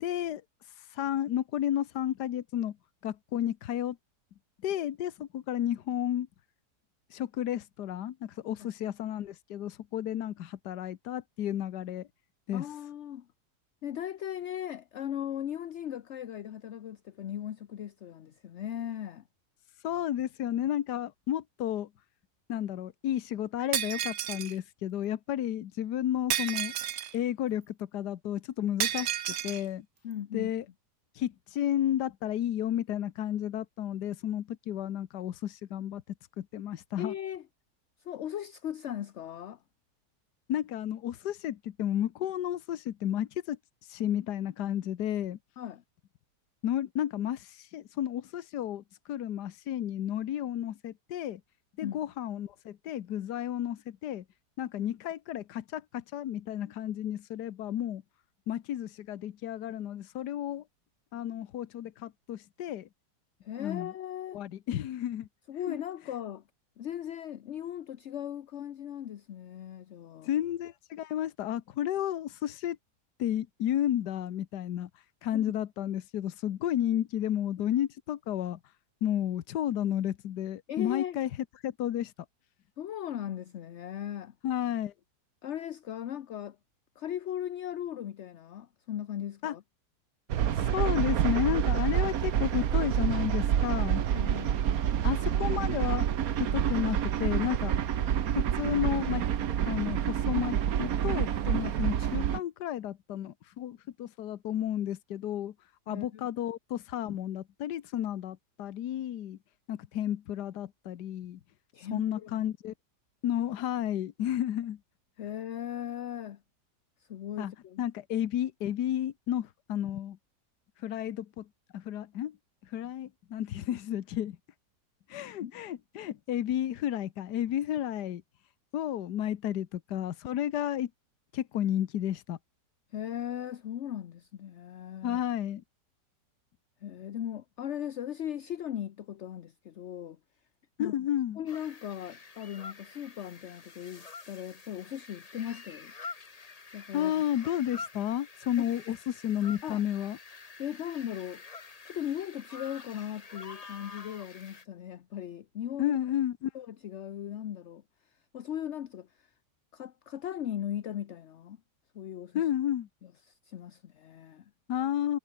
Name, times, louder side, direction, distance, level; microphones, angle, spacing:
voice 1, 0.0-0.4 0.9-2.8 3.0-4.0 4.6-6.3 7.1-12.1 12.5-12.6 19.8-21.9 22.5-26.7 27.1-29.1 29.4-29.8 30.3-30.6 31.2-36.0 36.4-37.1 40.5-43.6 43.9-45.4 46.6-51.4 51.8-54.2 54.6-58.0 58.5-60.6 61.1-62.9 63.6-63.9 64.3-65.3 65.6-65.8 70.3-72.8 73.2-74.9 75.2-78.6 79.0-81.3 81.6-82.1 84.4-84.9 89.4-89.5 90.6-94.0 95.0-96.1 96.4-97.7 98.3-99.2 99.7-105.5 105.9-109.4 109.7-111.4 111.9-112.7 113.2-114.8 117.4-117.5 117.8-120.2 120.8-121.4 121.7-122.4 122.7-124.4 125.1-128.2 128.7-130.9 131.3-132.4 135.0-135.6 140.8-141.4 146.9-150.2 155.8-156.5 162.3-162.9 164.7-165.2, left 11 dB, 75° left, 1.5 m, -32 dB
voice 2, 12.5-13.3 13.8-19.2 30.0-30.5 37.0-37.5 38.0-39.6 45.6-45.8 51.8-52.0 63.4-64.4 65.5-66.4 66.8-70.3 75.3-75.5 80.7-81.2 82.8-84.3 85.4-86.6 87.0-89.6 94.1-94.5 105.9-106.3 111.7-112.4 115.2-116.4 117.0-117.8 125.4-125.5 132.9-135.2 136.8-140.2 140.8-141.1 141.4-145.9 146.7-147.1 148.6-148.7 149.6-149.8 150.6-151.4 151.8-156.0 156.5-159.3 159.7-161.6 161.9-162.5 163.0-164.5, left 10 dB, 55° left, 0.8 m, -38 dB
Shatter, 23.7-24.5 26.3-27.2 28.8-29.6, right 10 dB, 80° right, 1.7 m, -31 dB
sound 1, 90.3-102.4, right 10 dB, 60° right, 1.4 m, -28 dB
sound 2, 141.5-154.6, left 4 dB, 30° left, 0.9 m, -47 dB
omnidirectional pair, 1.8 m